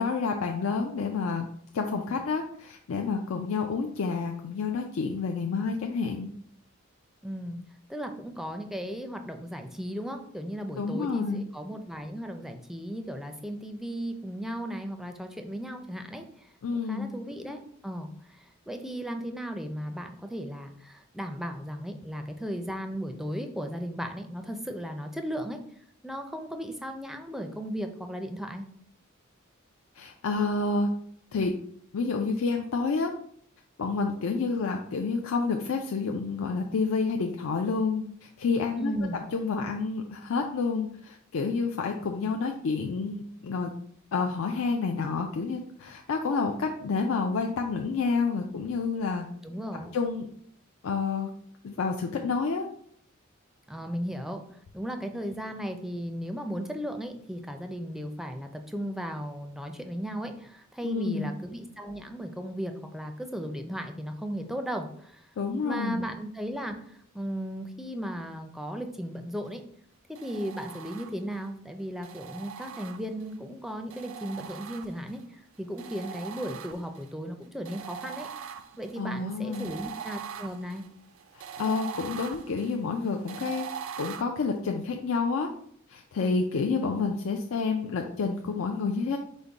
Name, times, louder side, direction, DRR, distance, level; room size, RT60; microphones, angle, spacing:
voice 1, 0.0-1.5 1.7-6.3 10.8-11.4 16.6-17.1 30.0-30.9 31.3-31.5 31.9-33.1 33.8-38.9 39.3-43.7 44.1-49.3 49.9-50.3 50.8-51.3 51.6-52.7 60.8-61.3 65.4-66.1 79.0-79.7 81.3-83.7 84.0-85.5 85.9-89.2, left 4 dB, 75° left, 3 dB, 0.4 m, -29 dB
voice 2, 7.2-7.6 7.9-16.3 16.9-25.6 26.0-28.7 38.8-39.2 49.4-49.9 53.7-54.4 54.7-65.3 65.6-69.6 70.2-78.3 78.8-80.8, equal, ahead, 5 dB, 0.4 m, -36 dB
sound 1, 70.2-71.4 72.0-73.4 73.9-75.2 75.8-77.1 77.6-84.2, right 7 dB, 80° right, 0.4 m, -42 dB
5.2 x 2.2 x 4.7 m, 0.65 s
head